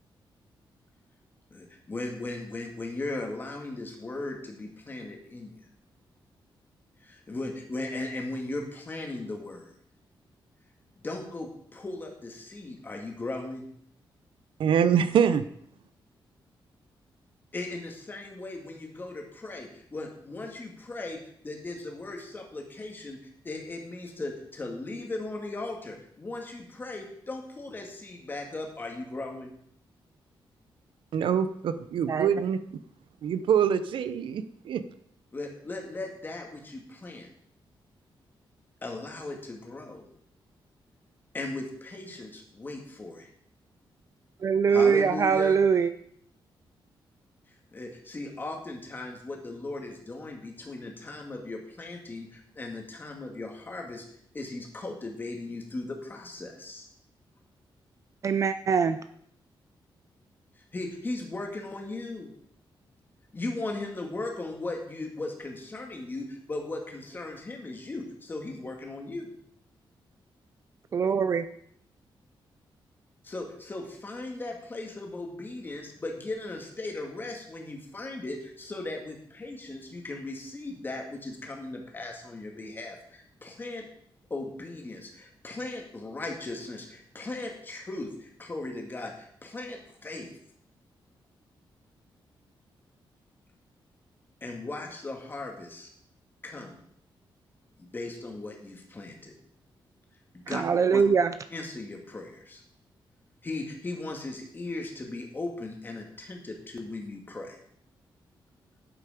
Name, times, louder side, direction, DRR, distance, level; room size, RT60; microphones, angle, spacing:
voice 1, 1.5-5.5 7.0-9.7 11.0-13.7 17.5-23.2 23.4-29.5 35.3-37.3 38.8-40.0 41.3-43.3 44.7-45.6 47.7-54.1 54.3-56.9 60.6-62.3 63.3-69.3 73.2-83.9 84.3-90.3 94.4-95.9 96.4-96.8 97.8-99.3 100.3-100.6 100.9-101.0 101.5-102.6 103.4-107.6, left 2 dB, 25° left, 2 dB, 2.0 m, -37 dB
voice 2, 14.6-15.4 31.1-32.6 33.2-34.8, right 8 dB, 80° right, 13 dB, 0.7 m, -24 dB
voice 3, 44.4-45.9 58.2-59.0 70.9-71.4 100.5-101.3, right 6 dB, 40° right, 12 dB, 0.4 m, -23 dB
11.5 x 8.4 x 5.1 m, 0.66 s
wide cardioid pair, 170°, 9 cm